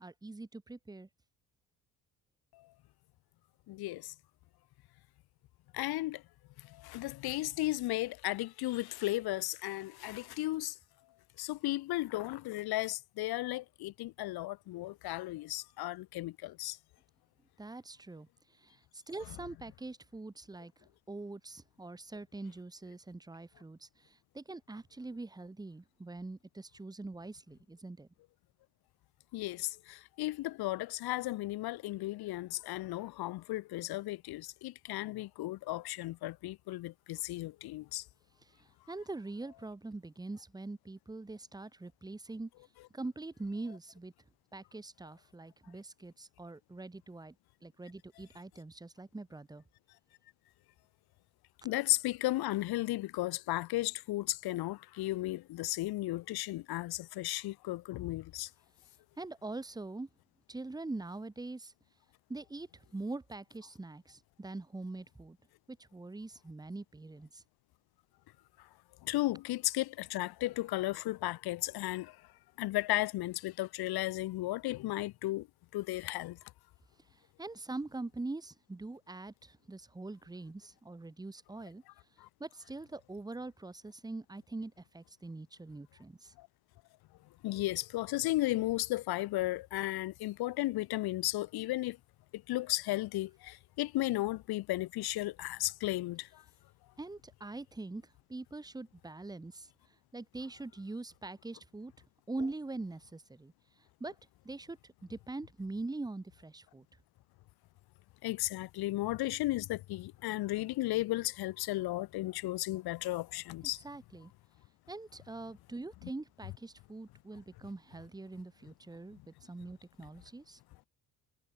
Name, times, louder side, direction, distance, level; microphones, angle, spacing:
voice 1, 0.0-1.1 17.6-18.3 18.6-20.7 21.1-28.1 38.9-42.5 42.9-44.1 44.5-47.3 47.6-49.6 59.2-60.1 60.5-61.7 62.3-65.4 65.7-67.4 77.4-81.8 82.4-86.3 97.0-98.0 98.3-99.7 100.1-101.9 102.3-103.5 104.0-104.1 104.4-106.9 113.8-114.3 114.9-120.6, right 2 dB, 10° right, 2.1 m, -43 dB
voice 2, 3.7-4.1 5.7-6.2 6.6-10.8 11.4-16.8 29.3-38.0 51.6-58.5 68.6-68.7 69.0-72.2 72.6-75.5 75.7-76.4 82.2-82.3 86.4-86.5 87.4-92.0 92.3-96.4 108.2-113.8, left 17 dB, 85° left, 1.2 m, -35 dB
cardioid pair, 150°, 36 cm